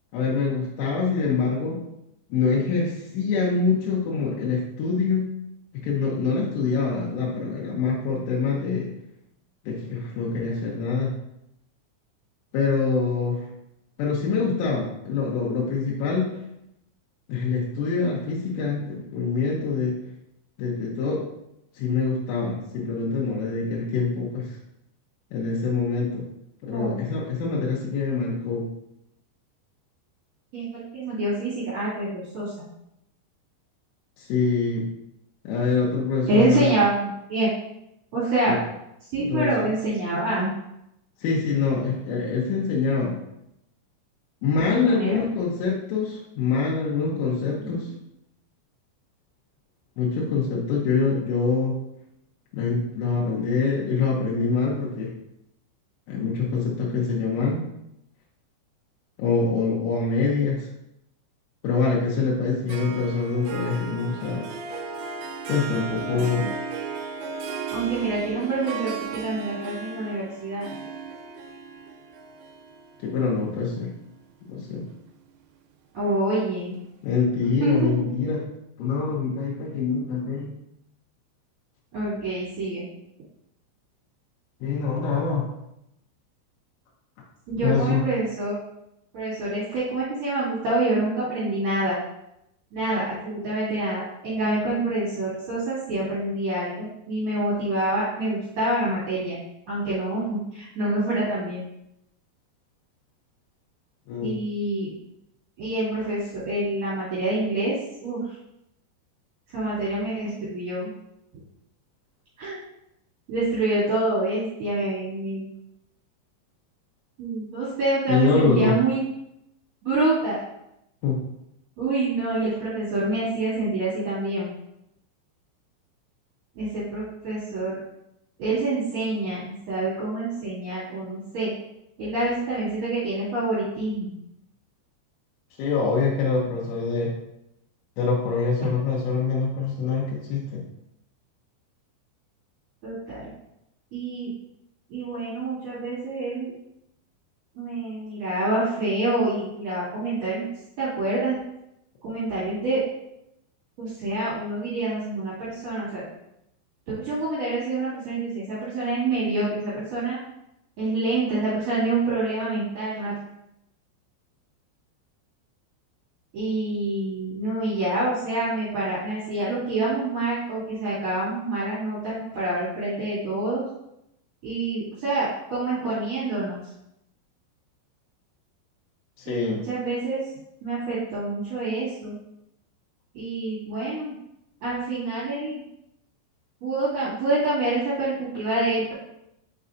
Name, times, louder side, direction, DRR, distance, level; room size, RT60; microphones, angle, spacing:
voice 1, 0.1-1.8 2.3-5.3 5.8-8.9 9.7-11.1 12.5-13.4 14.0-16.3 17.3-20.0 20.6-21.2 21.8-24.6 25.3-26.2 26.7-28.7 34.2-34.9 35.5-36.7 38.5-38.6 39.2-39.5 41.2-43.2 44.4-47.9 50.0-51.8 52.5-55.1 56.1-57.7 59.2-60.7 61.6-64.4 65.5-66.4 73.0-73.9 74.5-74.9 77.0-78.4 78.8-80.5 84.6-85.5 87.6-88.0 104.1-104.4 118.1-118.7 121.0-121.2 135.6-137.1 138.0-140.6 179.2-179.6, left 4 dB, 85° left, -4 dB, 3.5 m, -25 dB
voice 2, 26.7-27.0 30.5-32.5 36.3-37.5 38.1-38.5 39.1-40.5 44.7-45.2 47.6-47.8 65.9-66.5 67.7-70.7 75.9-76.7 77.4-78.1 81.9-82.9 87.5-88.6 89.1-92.0 92.7-99.4 99.7-101.6 104.2-104.9 105.6-107.8 108.0-108.3 109.5-110.9 112.4-112.6 113.3-115.5 117.2-119.0 119.8-120.4 121.8-124.5 126.5-127.8 128.4-131.5 132.0-134.1 142.8-143.3 143.9-144.3 144.9-146.5 147.5-150.5 150.8-151.4 152.0-152.8 153.8-156.0 156.9-160.2 160.8-163.1 166.3-173.6 174.4-176.6 179.3-180.2 180.6-182.2 183.1-184.1 184.6-185.6 186.6-188.9, right 2 dB, 40° right, -11 dB, 2.8 m, -26 dB
Harp, 62.7-74.1, right 5 dB, 90° right, 3.2 m, -35 dB
6.9 x 5.4 x 2.6 m, 0.82 s
omnidirectional pair, 5.5 m